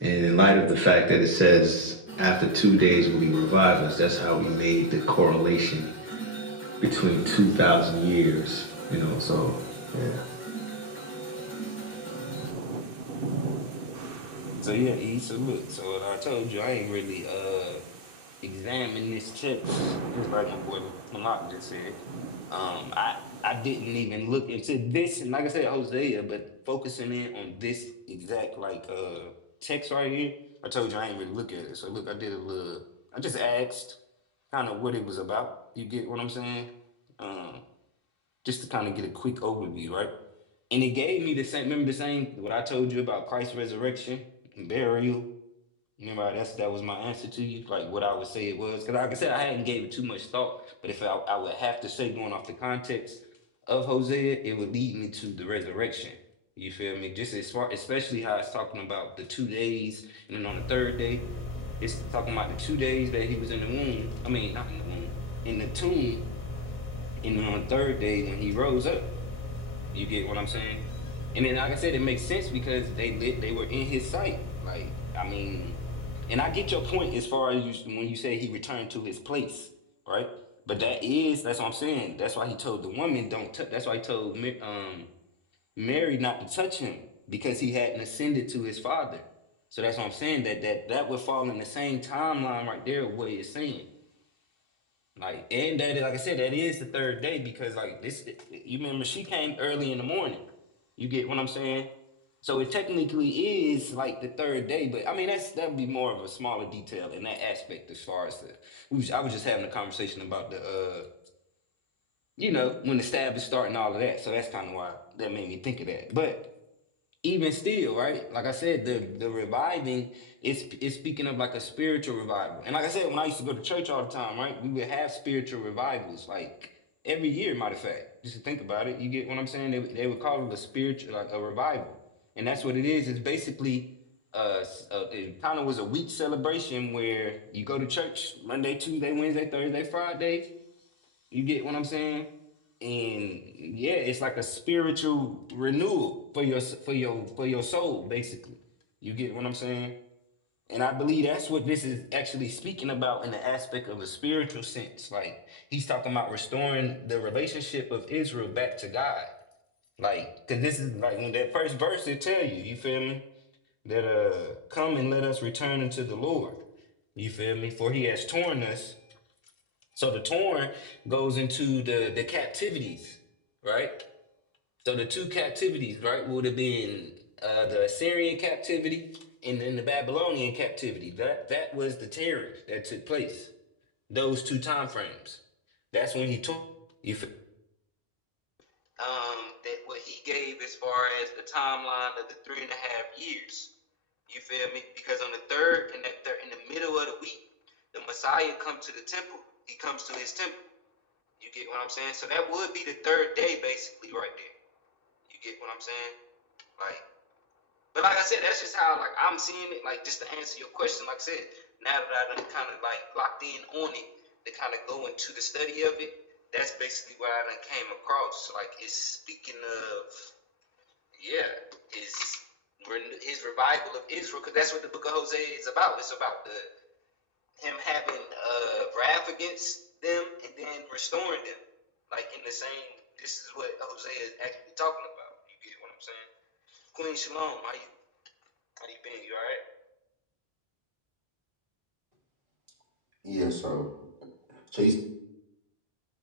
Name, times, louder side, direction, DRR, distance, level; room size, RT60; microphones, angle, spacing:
voice 1, 0.0-6.2 6.8-9.6 9.9-10.2, right 1 dB, 10° right, -2 dB, 1.0 m, -23 dB
Bali Gamelan Orchestra rehearsal, 2.1-12.5, right 2 dB, 10° left, 1.2 m, -38 dB
sound 1, 7.1-24.0, right 3 dB, 60° right, 1.0 m, -38 dB
voice 2, 14.6-17.8 18.4-21.9 22.5-23.2 23.4-29.3 29.6-30.3 30.7-32.8 33.1-33.9 34.5-35.5 35.8-36.7 37.2-37.6 38.4-40.1 40.7-44.2 44.6-45.2 46.0-53.2 53.7-56.2 56.6-61.2 61.8-65.1 65.4-66.2 67.2-69.1 69.9-71.0 71.3-74.4 74.6-75.7 76.3-79.7 80.1-80.3 80.7-85.1 85.8-87.0 87.3-89.2 89.7-93.8 95.2-98.2 98.5-100.4 101.0-101.9 102.4-111.0 112.4-116.3 117.2-126.5 127.0-132.0 132.4-133.8 134.3-140.4 141.3-142.3 142.8-148.5 149.0-149.9 150.7-159.3 160.0-163.2 163.8-166.5 167.2-168.9 170.0-173.2 173.6-173.9 174.8-177.1 177.4-179.0 179.4-183.5 184.1-185.4 185.9-186.6 187.0-187.3 189.0-193.7 194.3-197.4 197.9-199.4 199.7-200.5 201.4-204.5 205.4-206.1 206.8-207.0 207.9-214.0 214.5-216.1 216.5-220.3 221.2-221.6 221.9-222.4 222.8-226.7 227.6-229.8 230.0-231.6 232.1-234.5 234.8-235.3 235.6-236.3 236.9-237.9 238.8-239.6, left 5 dB, 65° left, 7 dB, 0.9 m, -30 dB
sound 2, 60.5-77.1, left 1 dB, 45° left, 1.3 m, -36 dB
voice 3, 243.2-243.9 244.5-244.9, equal, 40° right, -4 dB, 2.7 m, -27 dB
17.0 x 6.0 x 2.8 m, 0.84 s
omnidirectional pair, 1.1 m